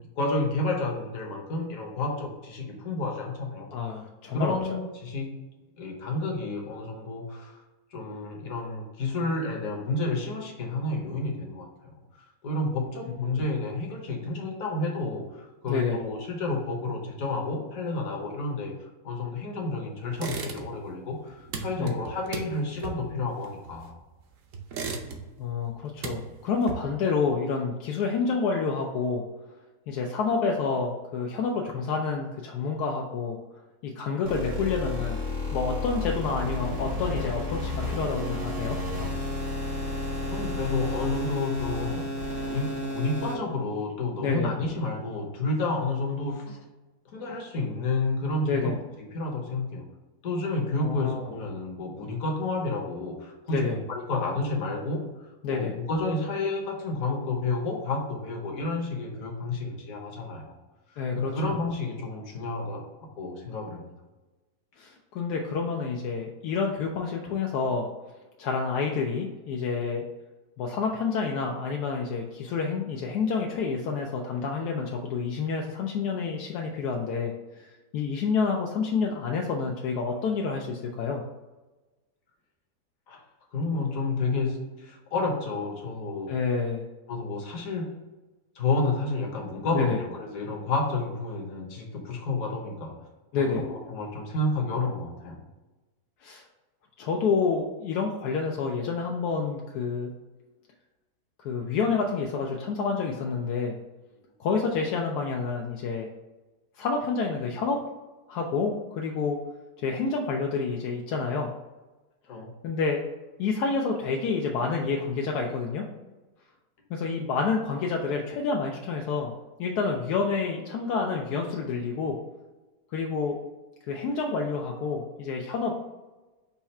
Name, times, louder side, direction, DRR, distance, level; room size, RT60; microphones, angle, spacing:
voice 1, 0.2-3.7 4.3-5.3 5.8-7.6 7.9-11.7 12.4-23.9 39.9-42.0 42.4-46.6 47.1-48.8 49.1-49.9 50.2-55.0 55.5-60.6 61.1-62.8 63.2-63.9 83.1-83.2 83.5-86.3 87.1-87.9 88.5-92.9 93.3-95.4 112.3-112.5 117.1-117.3, left 3 dB, 60° left, 0 dB, 1.4 m, -30 dB
voice 2, 3.7-4.5 13.0-13.4 15.7-16.0 21.8-21.9 25.4-29.2 29.9-33.4 33.8-35.2 35.5-38.8 44.2-44.5 48.5-48.7 50.8-51.3 53.5-53.8 55.4-55.7 61.0-61.4 64.8-67.9 68.4-70.0 70.6-81.2 86.3-86.9 89.7-90.0 93.3-93.6 96.2-96.4 97.0-100.1 101.4-103.8 104.4-106.1 106.8-107.8 108.3-109.4 109.8-111.5 112.6-113.0 113.4-115.9 116.9-119.3 119.6-122.2 122.9-123.4 123.9-125.8, left 5 dB, 80° left, 1 dB, 1.1 m, -28 dB
sound 1, 20.1-20.9 21.2-24.1 24.5-25.5 25.8-27.1, right 5 dB, 60° right, 1.0 m, -36 dB
sound 2, 34.3-43.3, left 2 dB, 90° right, 2.0 m, -32 dB
5.5 x 2.4 x 4.1 m, 1.1 s
omnidirectional pair, 1.7 m